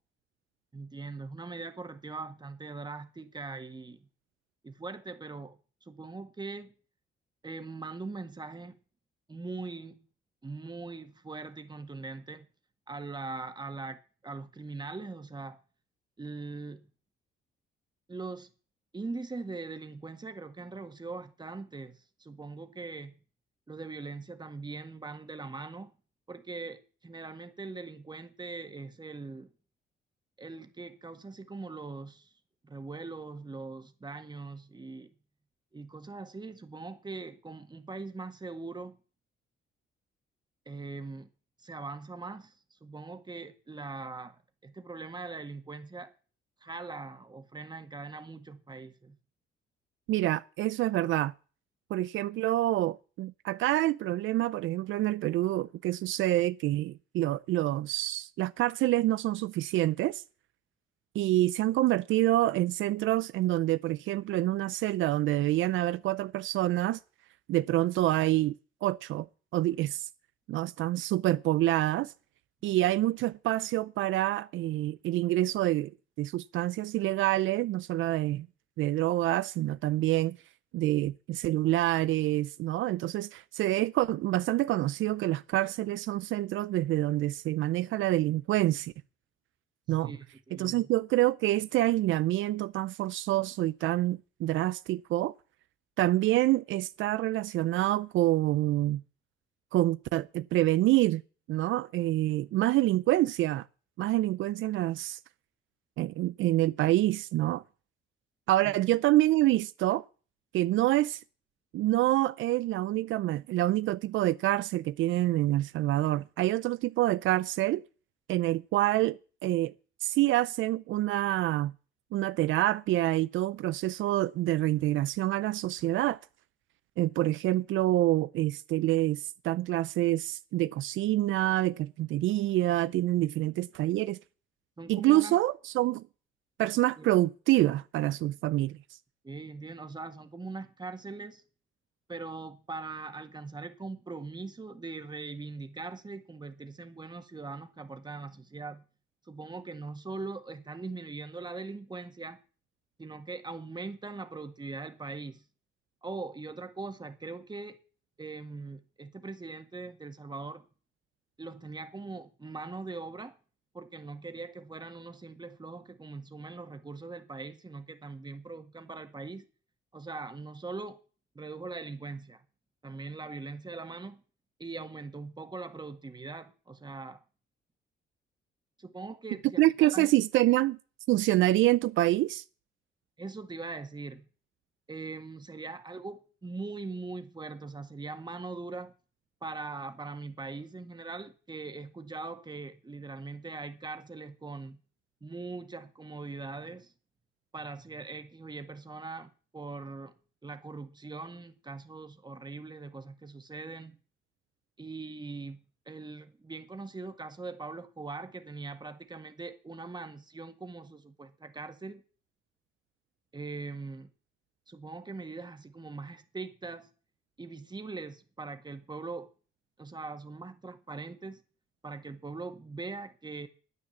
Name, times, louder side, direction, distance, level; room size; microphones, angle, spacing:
voice 1, 0.7-4.1 4.6-6.7 7.4-8.8 9.3-10.1 10.4-12.5 12.9-15.6 16.2-16.9 18.1-18.5 18.9-23.2 23.7-25.9 26.3-29.5 30.4-32.3 32.6-35.1 35.7-39.0 40.7-41.3 41.6-46.1 46.6-49.2 90.0-90.9 108.6-108.7 133.2-133.5 134.8-135.4 137.0-137.1 139.2-141.4 142.1-148.9 149.3-152.4 153.0-155.4 156.0-157.8 158.2-160.7 161.4-163.4 163.7-169.4 169.9-171.0 171.4-172.5 172.8-174.2 174.6-177.2 178.8-180.1 183.2-184.3 184.9-188.9 189.4-194.8 195.2-196.9 197.5-200.1 200.4-204.0 204.8-212.0 213.3-214.1 214.7-216.9 217.4-219.3 219.8-221.4 221.8-223.5, right 3 dB, 20° right, 1.7 m, -41 dB
voice 2, 50.1-51.3 51.9-60.2 61.1-67.0 67.5-68.5 68.8-69.3 69.5-70.1 70.5-72.1 72.6-75.9 76.2-78.5 78.8-80.4 80.7-88.9 89.9-90.1 90.6-95.3 96.0-99.0 99.7-101.2 101.5-103.6 104.0-105.2 106.0-107.6 108.5-110.0 110.5-111.2 111.7-117.8 118.3-119.7 120.0-121.7 122.1-126.2 127.0-134.2 134.9-136.0 136.6-138.8 179.6-180.8 181.1-182.4, right 15 dB, 80° right, 0.5 m, -27 dB
9.8 x 9.6 x 7.2 m
cardioid pair, 90°, 20 cm